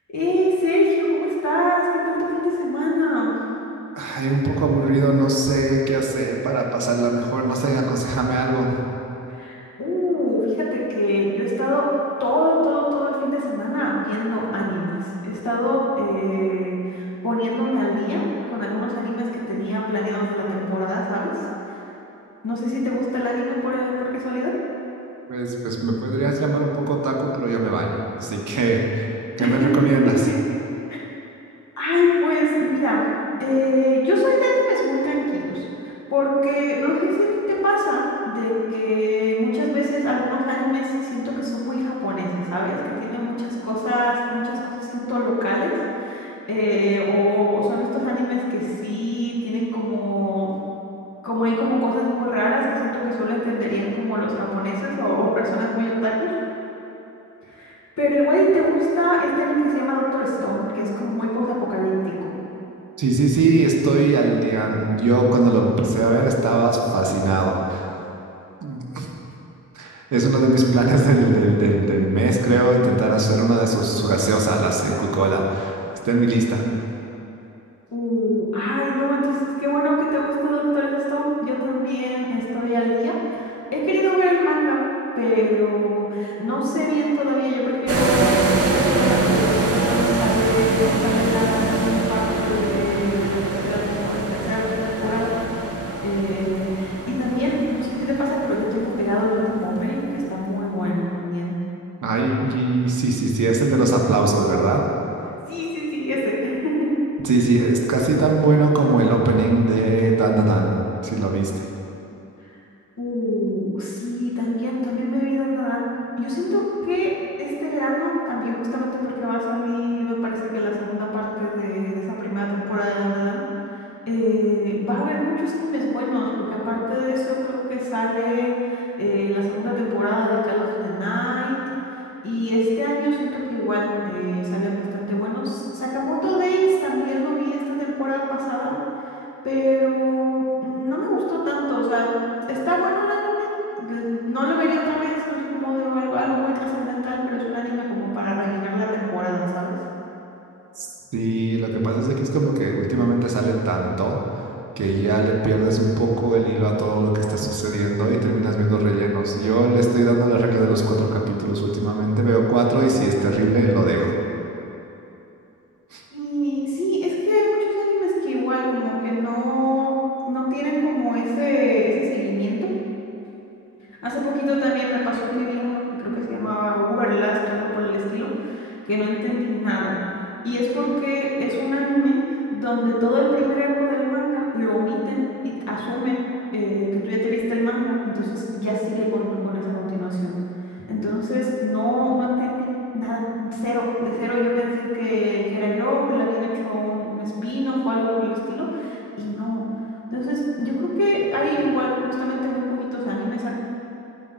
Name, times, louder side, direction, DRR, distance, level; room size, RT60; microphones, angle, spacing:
voice 1, 0.1-3.3 9.4-11.9 12.2-21.3 21.7-21.8 22.4-24.5 29.4-29.7 30.0-30.1 30.9-31.0 31.8-33.0 33.4-45.7 46.0-50.5 51.2-56.3 57.5-62.3 77.9-84.9 85.1-95.3 96.0-101.6 105.5-107.0 113.0-117.1 117.4-123.4 123.7-131.6 131.9-138.7 139.4-142.1 142.5-149.7 166.1-170.0 170.3-172.7 174.0-179.9 180.4-182.2 182.5-190.4 190.9-192.7 192.9-199.6 200.1-203.6, equal, 65° left, -5 dB, 1.7 m, -23 dB
voice 2, 4.0-8.8 25.3-29.1 29.4-30.2 63.0-67.9 68.6-69.1 69.7-75.8 76.0-76.9 102.0-104.8 107.2-110.7 111.0-111.7 150.8-150.9 151.1-154.2 154.8-164.1 165.9-166.0, right 2 dB, 80° right, 0 dB, 1.0 m, -20 dB
sound 1, 87.9-99.9, right 3 dB, 50° right, 0.7 m, -24 dB
10.0 x 5.3 x 3.8 m, 2.9 s
wide cardioid pair, 175°, 30 cm